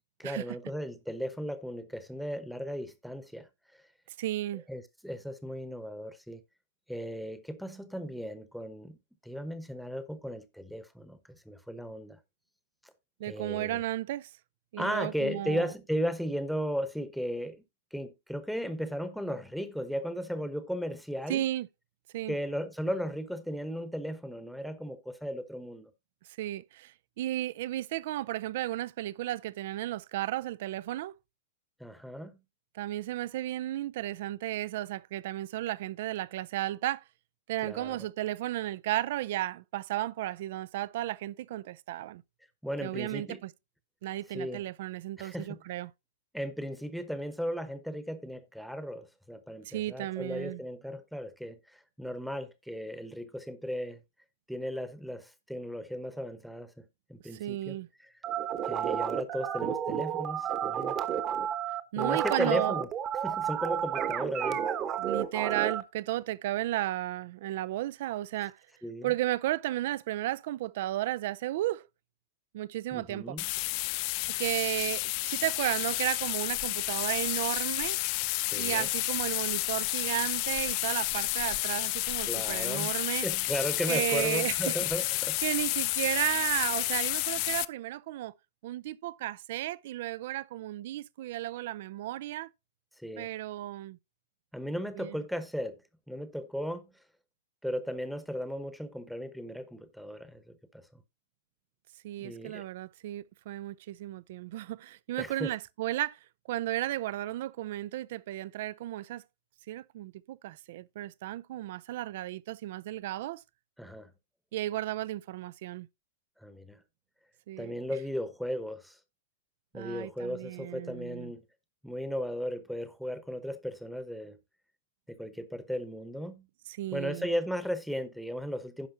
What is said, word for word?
Claro, una cosa del teléfono, la comunicación de larga distancia. Sí. Es eso es muy innovador, sí. Eh, ¿qué pasó también con? Te iba a mencionar algo con el teléfono, que se me fue la onda. De cómo eran Eh, antes, y ah, luego que te como ibas te iba siguiendo, sí, que que creo que empezaron con los ricos, ya cuando se volvió comercial, Sí, sí. que lo solo los ricos tenían un teléfono, ¿no? Era como cosa del otro mundo. Sí. ¿Y y viste como, por ejemplo, algunas películas que tenían en los carros el teléfono? Ajá. También se me hace bien interesante eso, o sea, que también solo la gente de la clase alta tenían como Claro. su teléfono en el carro y ya, pasaban por así donde estaba toda la gente y contestaban. Bueno, Que en obviamente, principio pues, nadie tenía sí. teléfono en ese entonces, yo creo. En principio, también solo la gente rica tenía carros, o sea, para Sí, empezar, solo ellos también. tenían carros. Claro, es que normal que el rico siempre tiene las las tecnologías más avanzadas en principio, Sí. eh, y ahora todos tenemos teléfonos, imagínate. No, No, más y que cuando teléfonos, son como computadoras ya. Literal, que todo te cabe en la en la bolsa, o sea, Sí. porque me acuerdo también de las primeras computadoras de hace, ¡uh!, muchísimo tiempo. Ujú. Que, ¿sí te acuerdas, no? Que era como una computadora enorme, y Sí. así como el monitor gigante y toda la parte de atrás así como Claro, superenorme, claro que me acuerdo. que que ni siquiera, o sea, yo me acuerdo que era primero como un tipo casete, y luego era como un disco, y ya luego la memoria, Sí. pero A mí no me tocó el casete, no me tocó, pero también nos tardamos mucho en comprar mi primera computadora, es lo que pasó. Sí, es que Y, la eh verdad sí fue muchísimo tiempo. Yo me acuerdo en la escuela cuando era de guardar un documento y te pedían traer como esas, sí era como un tipo casete, pero estaban como más alargaditos y más delgados Ajá. y ahí guardabas la información. Ah, mira. Sí. También los videojuegos. Los Ay, videojuegos, eso fue también. también muy innovador, el poder jugar con otras personas de de cualquier parte del mundo. Bueno, eso Sí. ya es más reciente, digamos, en los últimos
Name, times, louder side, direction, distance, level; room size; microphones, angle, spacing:
voice 1, 0.2-3.5 4.5-6.4 6.9-9.0 9.2-12.2 13.2-13.8 14.8-17.6 17.9-21.4 22.3-25.9 31.8-32.4 37.6-38.0 42.6-43.4 44.3-44.6 45.2-45.6 46.3-54.0 54.5-56.8 57.1-57.8 58.7-61.0 61.4-61.5 62.0-62.9 63.2-64.6 68.8-69.1 72.9-73.4 78.5-78.9 82.3-85.4 93.0-93.3 94.5-95.8 96.1-96.9 97.6-100.4 100.7-101.0 102.2-102.6 105.2-105.5 113.8-114.1 116.4-116.8 117.6-119.0 119.7-121.4 121.8-124.4 125.1-126.4 126.9-128.9, equal, ahead, 1.0 m, -36 dB
voice 2, 4.2-4.6 13.2-14.3 14.7-15.7 21.3-21.7 22.1-22.3 26.4-31.1 32.7-37.0 37.5-42.2 42.8-43.5 44.0-45.9 49.7-50.6 57.3-57.9 61.9-62.8 65.0-68.6 69.0-71.9 72.5-73.4 74.4-78.0 78.5-83.3 83.9-84.7 85.4-88.3 88.6-92.5 93.2-94.0 94.9-95.2 102.0-106.2 106.5-109.2 109.7-113.4 114.5-115.9 117.5-117.7 119.7-121.3 126.7-127.3, right 15 dB, 50° right, 0.4 m, -34 dB
sound 1, 58.2-65.8, right 9 dB, 30° right, 1.1 m, -31 dB
sound 2, 73.4-87.6, left 20 dB, 40° left, 0.4 m, -31 dB
16.0 x 5.4 x 2.7 m
figure-of-eight pair, 105°, 0 cm